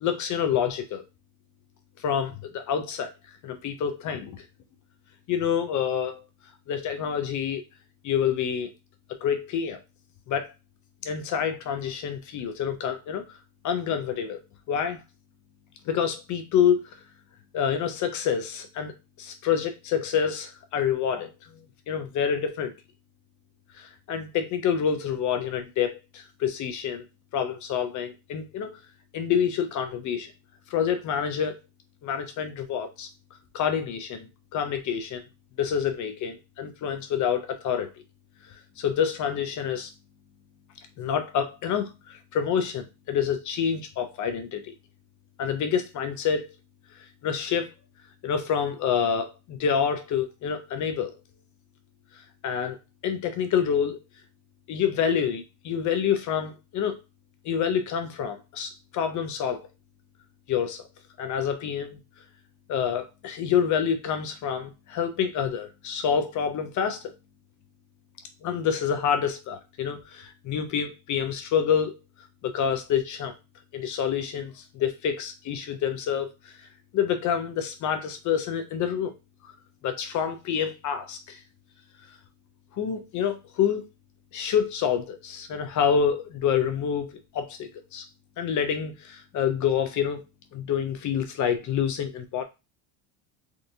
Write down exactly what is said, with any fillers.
looks you know logical from the outside. You know people think, you know uh, the technology, you will be a great P M, but inside transition feels you know con- you know uncomfortable. Why? Because people, uh, you know success and s- project success are rewarded you know very differently, and technical roles reward you know depth, precision, problem solving, and you know individual contribution. Project manager management rewards coordination, communication, decision making, influence without authority. So this transition is not a you know promotion, it is a change of identity. And the biggest mindset you know shift you know from uh dior to you know enable. And in technical role, you value you value from you know you value come from s- problem solving yourself. And as a PM, uh, your value comes from helping other solve problem faster. And this is the hardest part, you know new P- pm struggle because they jump into solutions, they fix issue themselves, they become the smartest person in the room. But strong PM ask, who you know who should solve this, and how do I remove obstacles? And letting uh, go of you know doing feels like losing important.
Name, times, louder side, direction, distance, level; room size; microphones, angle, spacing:
voice 1, 0.0-1.0 2.0-3.1 3.4-4.4 5.3-6.2 6.7-7.6 8.0-8.7 9.1-9.8 10.3-10.5 11.0-13.4 13.6-14.4 14.7-15.0 15.9-17.0 17.5-21.3 21.9-22.7 23.7-27.0 27.3-28.8 29.1-30.3 30.7-31.5 32.0-33.1 33.5-35.2 35.6-37.9 38.8-39.9 41.0-44.7 45.4-46.5 47.0-47.7 48.2-51.1 52.4-52.8 53.0-54.0 54.7-57.0 57.4-59.6 60.5-60.8 61.2-62.0 62.7-67.1 68.4-72.0 72.4-73.3 73.7-76.7 76.9-79.1 79.8-81.4 82.7-83.8 84.3-87.1 87.3-88.0 88.4-90.2 90.5-92.4, left 8 dB, 40° left, 0.4 m, -27 dB
3.5 x 2.5 x 2.6 m
cardioid pair, 140°, 47 cm